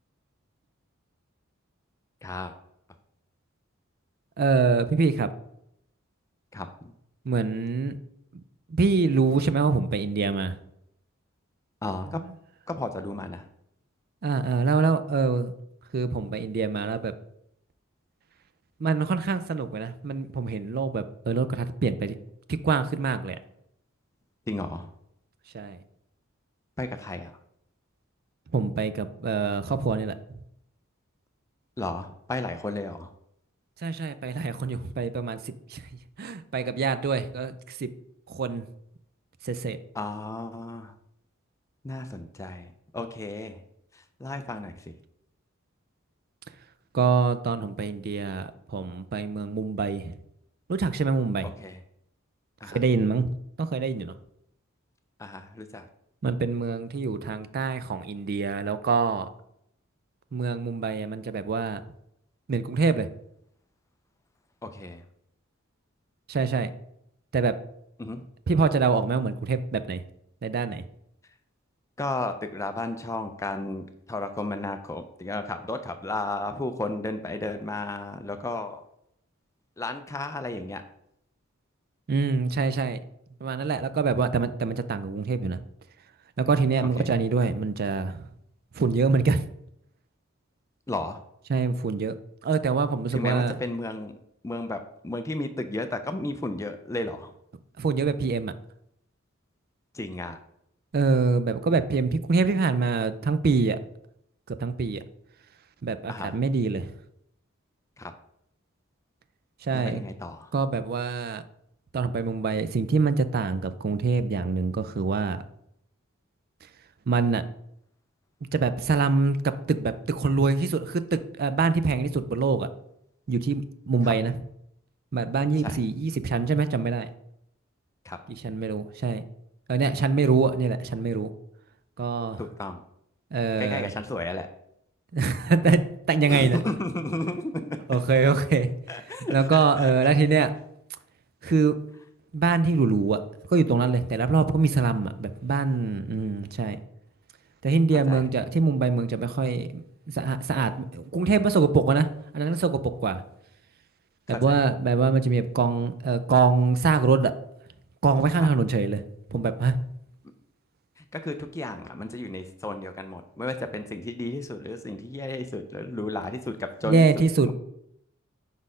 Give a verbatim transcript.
ครับเอ่อพี่พี่ครับครับเหมือนพี่รู้ใช่ไหมว่าผมไปอินเดียมาอ๋อก็ก็พอจะรู้มานะอ่าอ่าแล้วแล้วเออคือผมไปอินเดียมาแล้วแบบมันค่อนข้างสนุกเลยนะมันผมเห็นโลกแบบเออโลกทัศน์เปลี่ยนไปที่ที่กว้างขึ้นมากเลยอะจริงเหรอใช่ไปกับใครอ่ะผมไปกับเอ่อครอบครัวนี่แหละเหรอไปหลายคนเลยเหรอใช่ใช่ไปหลายคนอยู่ไปประมาณสิบไปกับญาติด้วยก็สิบคนเสร็จอ๋อน่าสนใจโอเคเล่าให้ฟังหน่อยสิๆก็ตอนผมไปอินเดียผมไปเมืองมุมไบรู้จักใช่ไหมมุมไบโอเคอ่ะฮะเคยได้ยินมั้งต้องเคยได้ยินอยู่เนาะ อ่ะฮะรู้จักมันเป็นเมืองที่อยู่ทางใต้ของอินเดียแล้วก็เมืองมุมไบอะมันจะแบบว่าเหมือนกรุงเทพเลยโอเคใช่ใช่แต่แบบอือฮึพี่พอจะเดาออกไหมว่าเหมือนกรุงเทพแบบไหนในด้านไหนก็ตึกราบ้านช่องการโทรคมนาคมขับรถขับลาผู้คนเดินไปเดินมาแล้วก็ร้านค้าอะไรอย่างเงี้ยอืมใช่ใช่ประมาณนั้นแหละแล้วก็แบบว่าแต่มันแต่มันจะต่างกับกรุงเทพอยู่นะแล้วก็ทีเนี้ยโอเคมันก็จะอันนี้ด้วยมันจะฝุ่นเยอะเหมือนกัน หรอ ใช่ฝุ่นเยอะเออแต่ว่าผมรู้สึกว่าถึงแม้มันจะเป็นเมืองเมืองแบบเมืองที่มีตึกเยอะแต่ก็มีฝุ่นเยอะเลยเหรอฝุ่นเยอะแบบพีเอ็มอ่ะจริงอ่ะเออแบบก็แบบพีเอ็มที่กรุงเทพที่ผ่านมาทั้งปีอ่ะเกือบทั้งปีอ่ะแบบอาอ่ะฮะกาศไม่ดีเลย ครับใช่แล้วยังไงต่อก็แบบว่าตอนไปมุมไบสิ่งที่มันจะต่างกับกรุงเทพอย่างหนึ่งก็คือว่ามันอ่ะจะแบบสลัมกับตึกแบบตึกคนรวยที่สุดคือตึกเอ่อบ้านที่แพงที่สุดบนโลกอ่ะอยู่ที่มุมครับไบนะแบบบ้านยี่สิใช่บสี่ยี่สิบชั้นใช่ไหมจำไม่ได้ครับกี่ชั้นไม่รู้ใช่เออเนี่ยชั้นไม่รู้อะนี่แหละชั้นไม่รู้ก็ถูกต้องเอใกล้ๆกับชั้นอ สวยอะแหละ แต่แต่งยังไงนะโอเคโอเคแล้วก็เออแล้วทีเนี้ย คือบ้านที่หรูๆอ่ะก็อยู่ตรงนั้นเลยแต่รอบๆก็มีสลัมอ่ะแบบบ้านอืมใช่แต่ที่อินเดีเข้าใจยเมืองจะที่มุมไบเมืองจะไม่ค่อยสะอาดสะอาดกรุงเทพมันสกปรกอะนะอันนั้นสกปรกกว่าแบบเข้าใจว่าแบบว่ามันจะมีแบบกองเอ่อกองซากรถอ่ะกองไว้ข้างถนนครับเฉยเลยผมแบบฮะก็คือทุกอย่างอ่ะมันจะอยู่ในโซนเดียวกันหมดไม่ว่าจะเป็นสิ่งที่ดีที่สุดหรือสิ่งที่แย่ที่สุดหรือหรูหราที่สุดกับจนแย่ที่สุดที่สุด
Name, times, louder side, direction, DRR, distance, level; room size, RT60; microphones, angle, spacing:
voice 1, 2.2-2.5 6.5-6.9 11.8-12.2 12.7-13.5 24.5-24.9 26.8-27.3 31.8-33.1 39.9-40.9 41.8-43.6 43.9-44.9 51.6-51.8 52.6-52.8 55.2-55.9 64.6-65.0 68.0-68.2 72.0-78.8 79.8-80.8 87.0-87.1 90.9-91.2 93.1-94.1 94.4-97.3 99.9-100.4 106.1-106.3 108.0-108.1 109.7-110.5 124.0-124.1 125.6-125.8 128.1-128.2 132.4-132.8 133.6-134.5 136.3-137.8 138.9-139.4 139.8-140.1 148.1-148.2 154.3-154.6 158.4-158.5 161.0-167.1 167.4-167.5, left 2 dB, 15° left, 8 dB, 0.4 m, -33 dB
voice 2, 4.4-5.3 7.3-8.0 8.7-10.5 12.2-12.3 14.2-15.5 15.9-17.1 18.8-22.1 22.6-23.4 25.5-25.8 28.5-30.1 33.8-35.8 36.2-37.9 38.3-38.7 39.4-39.8 46.9-50.2 50.7-51.5 52.7-53.3 53.6-54.1 56.2-59.3 60.3-61.8 62.5-63.1 66.3-66.7 67.3-67.5 68.5-70.0 70.4-70.8 82.1-83.0 83.4-85.6 86.4-88.3 88.7-89.5 91.5-92.1 92.4-93.6 97.8-98.5 100.9-103.8 104.5-105.0 105.8-106.9 109.6-110.0 110.5-111.4 111.9-115.4 117.1-117.4 118.5-119.4 119.7-122.7 123.3-124.4 125.1-127.1 128.3-129.2 129.7-131.3 132.0-132.4 133.3-133.9 135.1-136.6 137.9-138.7 139.3-140.5 141.4-141.8 142.3-143.2 143.5-146.8 147.6-152.1 152.3-153.2 154.3-157.3 158.0-159.0 159.3-159.8 166.8-167.5, right 4 dB, 50° right, 13 dB, 0.4 m, -24 dB
5.4 x 4.2 x 4.9 m, 0.75 s
head